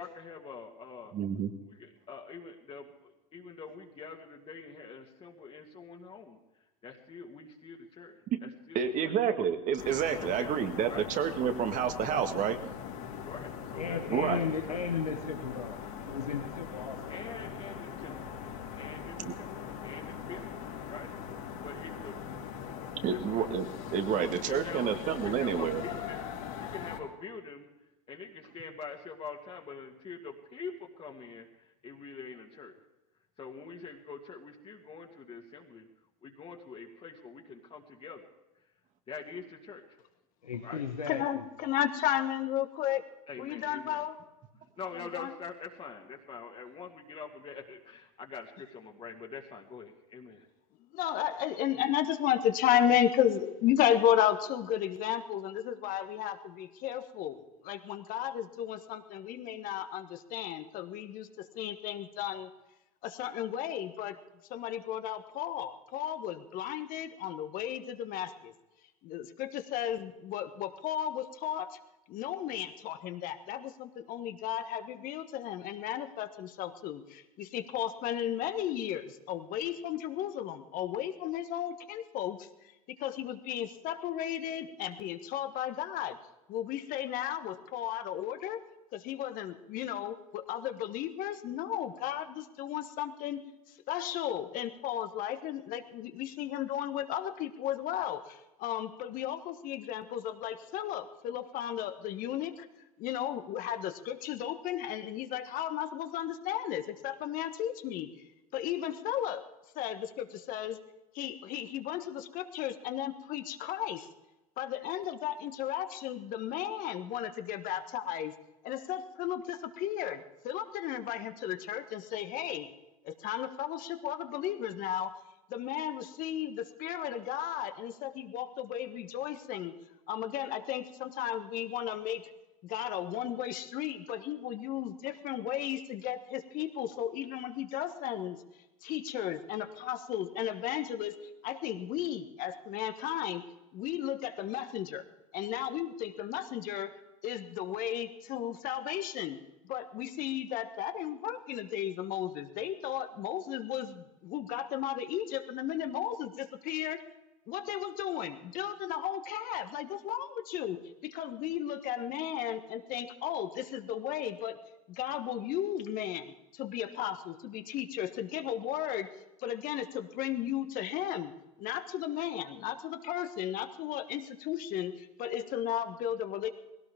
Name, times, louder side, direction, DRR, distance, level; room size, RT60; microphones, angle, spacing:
voice 1, 0.0-1.1 1.6-6.4 6.8-9.1 10.0-11.1 13.2-14.0 14.3-14.4 14.7-14.8 17.1-18.3 18.8-22.2 23.1-23.5 24.1-27.7 28.1-32.8 33.4-35.9 36.2-38.3 38.6-38.7 39.1-40.0 40.6-40.8 43.3-44.1 44.8-50.5, left 5 dB, 30° left, 1 dB, 2.3 m, -45 dB
voice 2, 1.1-1.5 8.3-8.4 8.8-10.9 11.2-12.6 14.1-14.5 19.3-19.4 23.0-23.7 23.9-25.8, right 8 dB, 45° right, 7 dB, 1.9 m, -29 dB
sound 1, 9.8-27.0, left 8 dB, 65° left, 3.7 m, -41 dB
voice 3, 13.8-15.7 16.0-17.2 40.4-41.5, left 6 dB, 90° left, 4 dB, 1.2 m, -35 dB
voice 4, 41.1-43.0 43.4-44.1 45.1-45.3 50.9-61.3 61.5-62.5 63.0-64.2 64.5-68.5 69.0-71.7 72.1-82.5 83.0-86.2 86.5-88.6 88.9-93.4 93.9-102.7 103.0-108.1 108.5-109.4 109.7-110.8 111.1-114.1 114.6-118.3 118.6-122.7 123.0-125.1 125.5-129.7 130.1-132.2 132.6-138.4 138.8-143.4 143.7-145.0 145.3-146.9 147.2-149.4 149.7-157.0 157.5-164.6 164.9-169.1 169.4-171.3 171.6-176.5, left 11 dB, 50° left, 8 dB, 1.4 m, -34 dB
20.0 x 17.5 x 3.6 m, 0.99 s
hypercardioid pair, 85°, 19 cm